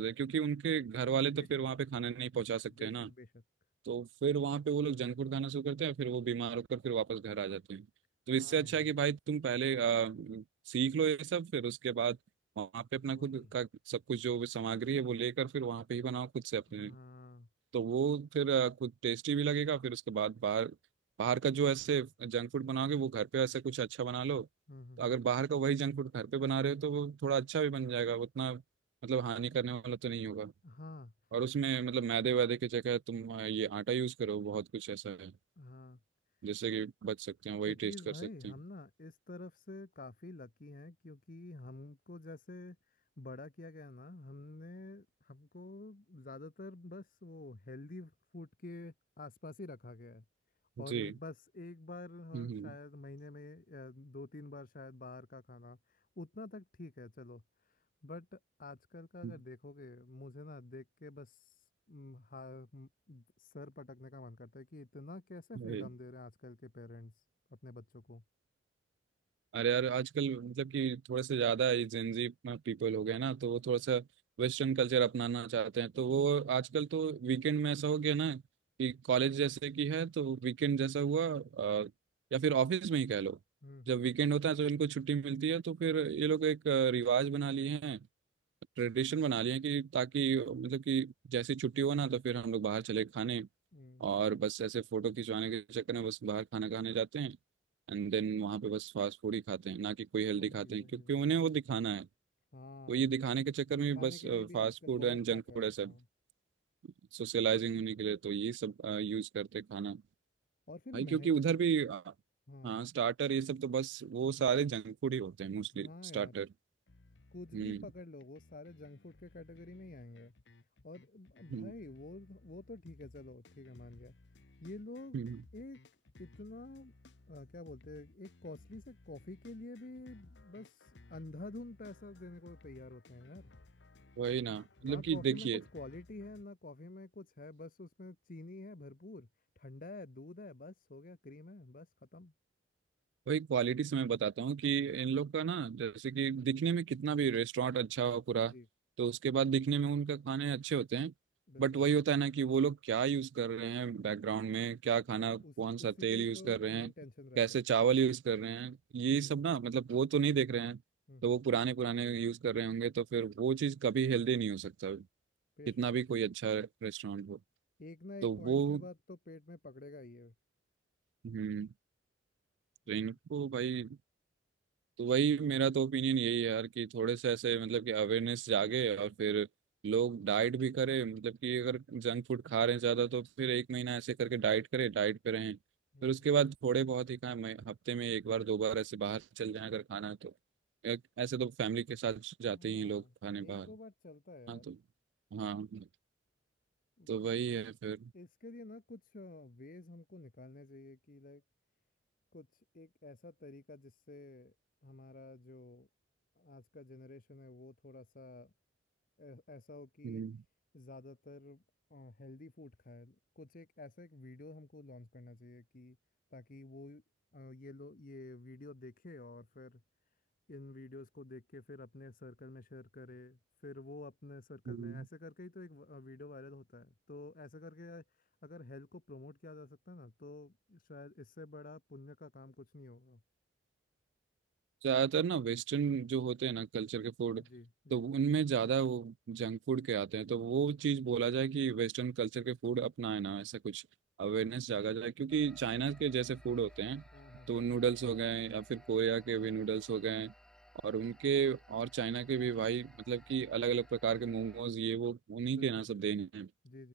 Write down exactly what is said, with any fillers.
क्योंकि उनके घर वाले तो फिर वहाँ पे खाना नहीं पहुंचा सकते हैं ना। बेशक। तो फिर वहाँ पे वो लोग जंक फूड खाना शुरू करते हैं, फिर वो बीमार होकर फिर वापस घर आ जाते हैं। तो इससे हाँ अच्छा है कि भाई तुम पहले अ, सीख लो ये सब, फिर उसके बाद वहाँ पे अपना खुद का सब कुछ जो भी सामग्री है वो लेकर फिर वहाँ पे ही बनाओ खुद से अपने। हाँ। तो वो फिर अ, खुद टेस्टी भी लगेगा। फिर उसके बाद बाहर बाहर का जो ऐसे जंक फूड बनाओगे वो घर पे ऐसे कुछ अच्छा बना लो। हम्म तो हम्म। अगर बाहर का वही जंक फूड घर पे बना रहे हो तो वो थोड़ा अच्छा भी बन जाएगा, उतना मतलब हानि करने वाला तो नहीं होगा। हाँ और उसमें मतलब मैदे वैदे की जगह तुम अ, ये आटा यूज करो, बहुत कुछ ऐसा है हाँ। जिससे कि बच सकते हैं, वही एक टेस्ट चीज़ कर भाई, सकते हैं। हम ना इस तरफ से काफ़ी लकी हैं क्योंकि हमको जैसे बड़ा किया गया ना, हमने हमको ज़्यादातर बस वो हेल्दी फूड के आसपास ही रखा गया है। और जी। बस एक बार हाँ, हम्म। शायद महीने में या दो तीन बार शायद बाहर का खाना, उतना तक ठीक है चलो। बट आजकल का अगर देखोगे, मुझे ना देख के बस हम्म, हाँ हम्म, सर पटकने का मन करता है कि इतना कैसे वही। फ्रीडम दे रहे हैं आजकल के पेरेंट्स अपने बच्चों को। अरे यार आजकल मतलब कि थोड़े से ज्यादा जेंजी पीपल हो गए ना, तो वो थोड़ा सा वेस्टर्न कल्चर अपनाना चाहते हैं। तो वो आजकल तो वीकेंड में ऐसा हो गया ना कि कॉलेज जैसे कि है तो वीकेंड जैसा हुआ, अ, या फिर ऑफिस में ही कह लो। हम्म जब वीकेंड होता है तो इनको छुट्टी मिलती है, तो फिर ये लोग एक अ, रिवाज बना लिए हैं, ट्रेडिशन बना लिए हैं कि ताकि मतलब कि जैसी छुट्टी हो ना तो फिर हम लोग बाहर चले खाने। हम्म। और बस ऐसे फोटो खिंचवाने के चक्कर में बस बाहर खाना खाने जाते हैं। एंड देन वहाँ पे बस फास्ट फूड ही खाते हैं, ना कि कोई हेल्दी खाते हैं, क्योंकि हम्म। उन्हें वो दिखाना है। तो ये हाँ, दिखाने के चक्कर में भी दिखाने बस के लिए भी फास्ट आजकल फूड बहुत एंड क्या जंक क्या फूड है सब, हाँ। सोशलाइजिंग होने के लिए तो ये सब यूज करते हैं खाना। और फिर भाई क्योंकि महंगा। उधर भी अ, हाँ हाँ स्टार्टर ये सब तो बस वो सारे जंक फूड ही होते हैं मोस्टली हाँ यार, स्टार्टर। कुछ भी हम्म। पकड़ लो वो सारे जंक फूड के कैटेगरी में ही आएंगे। और हम्म। भाई वो वो तो ठीक है, चलो ठीक है मान गया। ये हम्म। लोग एक इतना आ, क्या बोलते हैं, एक कॉस्टली से कॉफ़ी के लिए भी बस अंधाधुंध पैसा देने को तैयार होते हैं यार। वही ना ना मतलब कि कॉफ़ी में देखिए। कुछ क्वालिटी है, ना कॉफ़ी में कुछ है, बस उसमें चीनी है भरपूर, ठंडा है, दूध है, बस हो गया, क्रीम है, बस खत्म। वही क्वालिटी से मैं बताता हूँ कि इन लोग का ना जैसे कि दिखने में कितना भी रेस्टोरेंट अच्छा हो पूरा, जी। तो उसके बाद दिखने में उनका खाने अच्छे होते हैं। बट बिल्कुल। वही होता है ना कि वो लोग क्या यूज कर रहे हैं बैकग्राउंड में, क्या खाना उस कौन सा उसी तेल की यूज तो कर रहे हैं, मेन टेंशन रहता कैसे है। चावल यूज कर रहे हैं, ये जी। सब ना मतलब वो तो नहीं देख रहे हैं। हम्म तो वो हम्म। पुराने पुराने यूज कर रहे होंगे, तो फिर वो चीज़ कभी हेल्दी नहीं हो सकता, कितना बेशक भी कोई बेशक। अच्छा रेस्टोरेंट हो। एक ना एक तो वो पॉइंट के बाद तो पेट में पकड़ेगा ही है। हम्म। तो इनको भाई, तो वही मेरा तो ओपिनियन यही है यार कि थोड़े से ऐसे मतलब कि अवेयरनेस जागे और फिर लोग डाइट भी करें। मतलब कि अगर जंक फूड खा रहे हैं ज़्यादा तो फिर एक महीना ऐसे करके डाइट करें, डाइट पे रहें। फिर हम्म उसके बाद थोड़े बहुत ही खाएं, मैं हफ्ते में एक बार दो बार ऐसे बाहर चल जाएं अगर खाना है तो। एक- ऐसे तो फैमिली के साथ जाते ही हैं लोग हाँ, खाने एक बाहर। दो बार चलता है हाँ यार। तो हाँ, तो बट वही है फिर। इसके लिए ना कुछ वेज हमको निकालने चाहिए कि लाइक कुछ एक ऐसा तरीका जिससे हमारा जो आज का जनरेशन है वो थोड़ा सा ऐ- ऐसा हो कि हम्म। ज़्यादातर हेल्दी फूड खाए। कुछ एक ऐसा एक वीडियो हमको लॉन्च करना चाहिए कि ताकि वो अ, ये लोग ये वीडियो देखे और फिर इन वीडियोस को देख के फिर अपने सर्कल में शेयर करे, फिर वो अपने सर्कल में हम्म। ऐसे करके ही तो एक व- वीडियो वायरल होता है। तो ऐसे करके अगर हेल्थ को प्रमोट किया जा सकता है ना, तो शायद इससे बड़ा पुण्य का काम कुछ नहीं होगा। ज्यादातर ना वेस्टर्न जो होते हैं ना कल्चर के फूड, जी तो जी। उनमें ज्यादा वो जंक फूड के आते हैं। तो वो चीज बोला जाए कि वेस्टर्न कल्चर के फूड अपनाए ना, ऐसा कुछ अवेयरनेस जागा जाए। क्योंकि चाइना के जैसे फूड होते हैं, हाँ हाँ तो नूडल्स हो गए या फिर कोरिया के भी नूडल्स हो गए, और उनके और चाइना के भी भाई मतलब कि अलग अलग प्रकार के मोमोज ये वो उन्हीं के ना सब देन हैं। जी जी।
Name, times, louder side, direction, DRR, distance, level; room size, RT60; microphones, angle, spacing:
voice 1, 0.0-3.1 3.9-7.9 8.3-12.2 12.6-16.9 17.7-20.8 21.2-24.5 25.0-28.6 29.0-30.5 31.3-35.3 36.4-37.9 38.4-38.5 50.9-51.1 52.3-52.7 59.2-59.3 65.6-65.9 69.5-74.0 74.4-78.4 78.8-81.9 82.3-83.4 83.9-88.1 88.8-93.5 94.0-97.4 97.9-102.1 102.9-105.9 107.1-110.0 110.9-112.1 112.6-116.5 117.5-117.9 121.5-121.7 125.1-125.4 134.2-135.6 143.3-148.5 149.0-151.1 151.6-156.9 157.4-160.8 161.2-165.1 165.8-167.4 168.2-168.8 171.2-171.7 172.9-174.0 175.0-179.5 179.8-185.6 186.0-190.3 190.8-193.7 194.5-194.8 195.3-195.9 197.1-198.1 210.0-210.4 224.7-225.1 234.8-237.4 237.9-243.8 244.2-247.0 247.5-250.3 250.8-256.5, right 7 dB, 90° right, 0.3 m, -33 dB
voice 2, 1.3-1.7 2.7-3.4 8.4-8.9 13.1-13.5 16.8-17.5 24.7-25.1 30.6-31.1 35.6-36.0 37.6-50.2 50.8-67.2 67.5-68.2 83.6-84.0 93.7-94.1 100.3-101.3 102.5-103.2 103.7-106.0 110.7-111.4 112.5-112.8 115.7-116.4 117.3-120.3 120.8-124.1 124.6-125.8 126.2-126.9 127.3-133.5 134.8-139.3 139.6-142.3 148.5-148.7 151.5-151.8 155.1-157.6 159.0-159.3 161.1-161.4 165.6-165.9 167.8-170.3 172.9-173.2 185.9-186.2 192.5-194.6 197.0-197.2 198.1-201.4 202.3-204.5 204.8-205.9 206.4-208.5 209.2-210.2 210.7-211.6 211.9-216.0 216.3-217.0 217.3-219.8 220.5-233.2 237.4-238.0 247.1-247.6 255.5-255.9 256.6-256.9, left 2 dB, 50° left, 1.1 m, -50 dB
sound 1, 116.9-136.4, left 2 dB, 80° left, 1.0 m, -60 dB
sound 2, 245.3-254.6, equal, 5° left, 1.1 m, -59 dB
open air
head